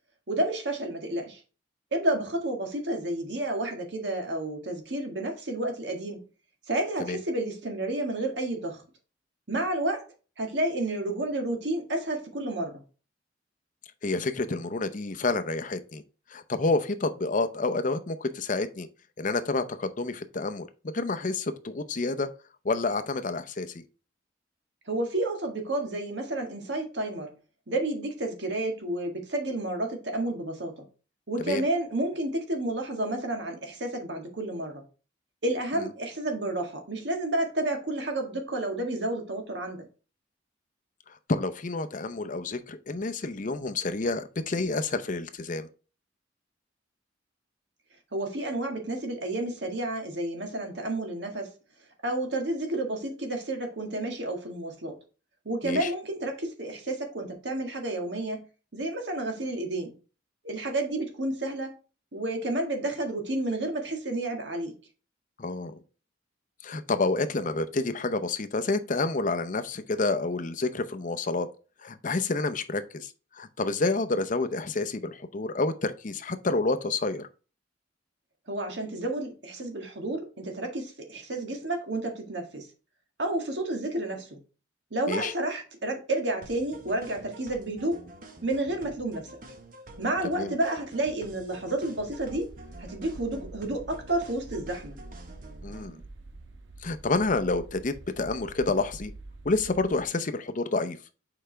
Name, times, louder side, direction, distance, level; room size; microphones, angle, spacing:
voice 1, 0.3-1.4 1.9-6.2 6.7-8.8 9.5-10.0 10.4-12.8 24.9-27.3 27.7-30.9 31.3-34.8 35.4-39.8 48.1-51.5 52.0-55.0 55.5-58.4 58.7-59.9 60.4-61.7 62.1-64.7 78.5-82.7 83.2-84.4 84.9-88.0 88.4-89.3 90.0-92.5 92.8-95.0, right 1 dB, 70° right, 1.8 m, -30 dB
voice 2, 14.0-16.0 16.3-18.9 19.2-22.3 22.6-23.8 31.4-31.6 35.8-35.9 41.3-45.7 55.6-55.9 65.4-65.8 66.6-71.5 71.8-77.3 85.1-85.3 90.4-90.5 95.6-96.0 96.8-99.1 99.4-101.0, left 3 dB, 45° left, 0.7 m, -29 dB
sound 1, 86.4-96.0, right 1 dB, 50° right, 1.3 m, -48 dB
sound 2, 92.0-100.1, right 2 dB, 85° right, 1.0 m, -46 dB
6.7 x 4.9 x 3.4 m
head